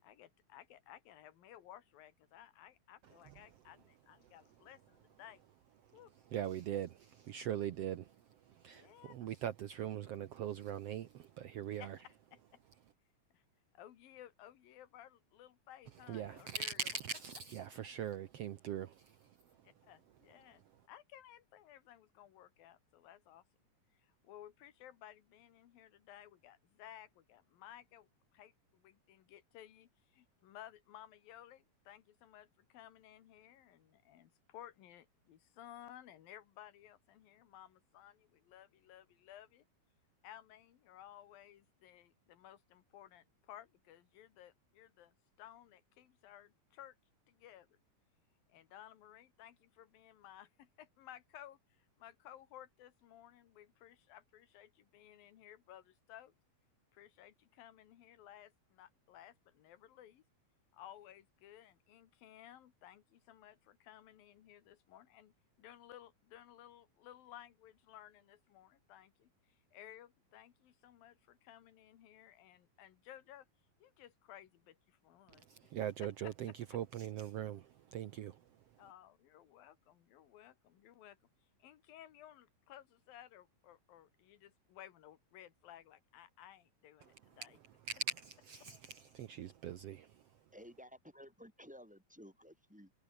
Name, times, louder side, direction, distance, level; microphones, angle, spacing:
voice 1, 0.0-5.4 5.9-6.1 8.7-9.3 11.8-12.6 13.3-13.4 13.7-16.9 19.6-23.4 24.0-39.6 40.2-47.0 47.3-47.8 48.5-56.3 56.9-60.2 60.7-69.3 69.7-73.5 73.8-75.5 76.0-76.3 78.8-81.2 81.6-87.6 88.6-88.7, left 12 dB, 85° left, 3.5 m, -57 dB
voice 2, 6.3-8.1 8.6-12.0 16.1-19.1 75.5-78.4 87.9-90.1, right 9 dB, 75° right, 1.4 m, -41 dB
voice 3, 90.5-92.9, equal, ahead, 4.0 m, -55 dB
omnidirectional pair, 4.0 m